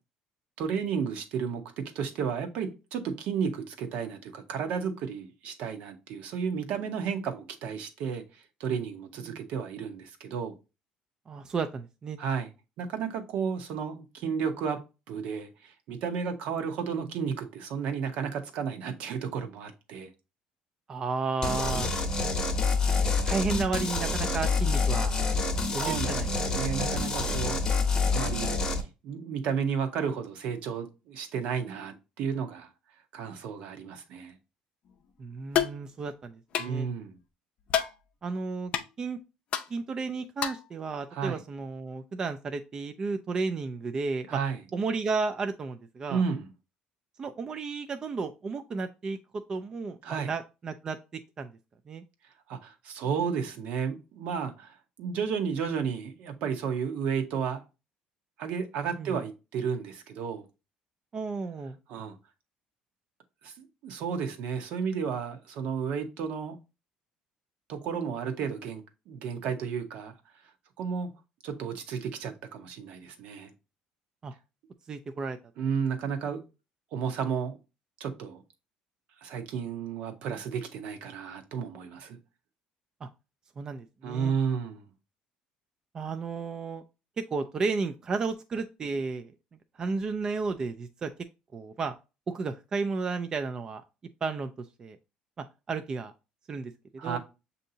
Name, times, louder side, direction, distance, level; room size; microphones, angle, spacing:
voice 1, 0.6-10.5 12.2-12.5 12.8-14.8 15.1-20.1 25.8-27.6 28.1-32.7 33.1-34.3 36.6-37.2 41.1-41.4 44.3-44.6 46.1-46.5 50.0-50.3 52.5-57.6 58.4-60.4 61.9-62.1 63.4-66.6 67.7-70.1 70.8-71.1 71.4-73.5 75.6-76.4 76.9-77.6 78.0-78.4 79.2-82.2 84.0-84.8 97.0-97.2, right 6 dB, 70° right, 0.8 m, -32 dB
voice 2, 11.3-12.2 20.9-21.9 23.3-25.2 25.7-26.3 35.2-36.9 38.2-38.7 39.0-39.2 39.7-44.4 44.7-46.2 47.2-49.2 49.5-51.0 51.4-51.5 51.9-52.0 59.0-59.2 61.1-61.8 74.2-74.3 74.9-75.4 83.0-83.1 83.6-84.3 85.9-86.8 87.2-89.3 89.8-91.1 91.5-92.0 92.3-93.8 94.2-95.0 95.4-96.1 96.5-97.2, right 4 dB, 30° right, 0.3 m, -33 dB
sound 1, 21.4-28.8, left 3 dB, 30° left, 0.8 m, -27 dB
sound 2, 35.5-35.8 36.5-36.7 37.7-37.9 38.7-38.8 39.5-39.7 40.4-40.7, left 9 dB, 50° left, 0.5 m, -27 dB
6.5 x 2.7 x 2.7 m
cardioid pair, 125°, 2 cm